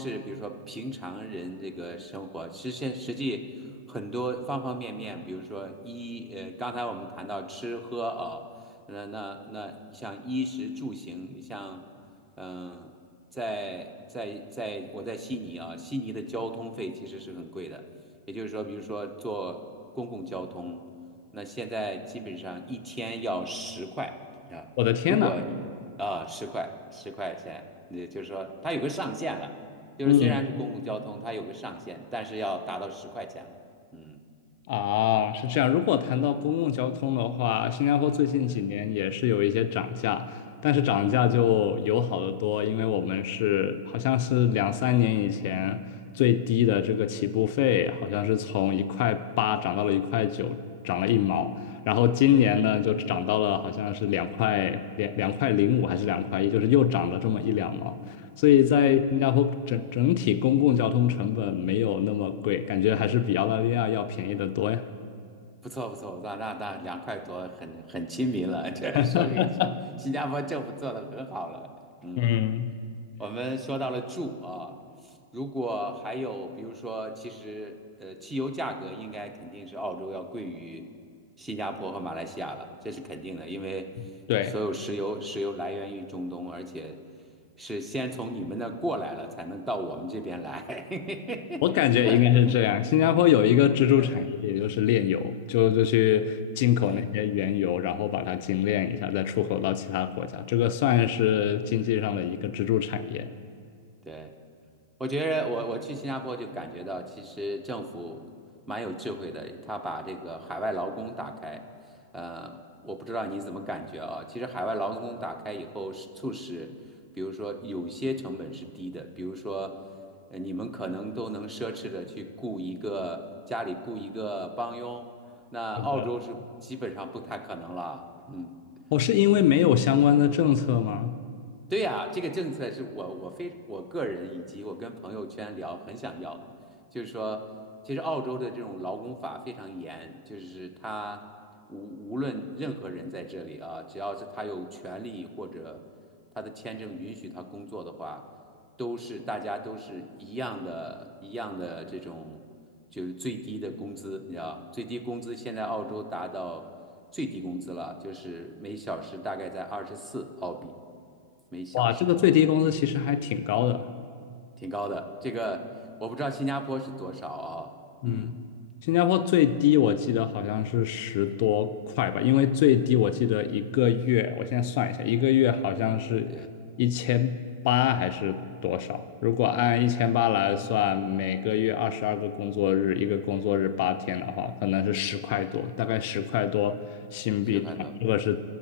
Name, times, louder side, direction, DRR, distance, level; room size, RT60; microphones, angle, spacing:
voice 1, 0.0-3.5 3.9-8.4 8.9-11.8 12.4-12.9 13.3-17.8 18.3-19.6 19.9-20.9 21.3-24.2 24.5-24.7 25.1-25.6 26.0-29.5 30.0-33.6 33.9-34.2 38.5-38.6 41.1-41.3 52.4-52.5 58.8-58.9 65.6-69.7 70.0-71.7 72.0-72.3 73.2-74.8 75.3-80.8 81.4-83.9 84.5-87.0 87.6-92.6 94.0-94.3 96.8-97.0 104.1-104.3 105.0-108.3 108.7-111.6 112.1-116.7 117.1-119.8 120.3-125.1 125.5-128.6 131.7-136.5 136.9-137.5 137.9-141.2 141.7-145.8 146.4-148.2 148.8-152.4 152.9-156.7 157.1-160.8 161.5-162.2 164.6-165.6 166.0-167.7 168.0-168.4 176.3-176.5 187.5-188.0, right 1 dB, 10° right, 7 dB, 0.8 m, -35 dB
voice 2, 24.8-25.3 30.0-30.5 34.7-45.8 46.1-50.6 50.8-64.8 68.9-69.8 72.2-72.7 84.3-84.5 91.6-103.3 125.8-126.0 128.9-131.2 161.7-163.9 168.0-168.3 168.8-176.5 176.8-177.4 177.6-186.8 187.1-187.7 188.0-188.4, left 10 dB, 55° left, 10 dB, 0.4 m, -24 dB
15.5 x 5.9 x 4.2 m, 2.2 s
hypercardioid pair, 110°, 0 cm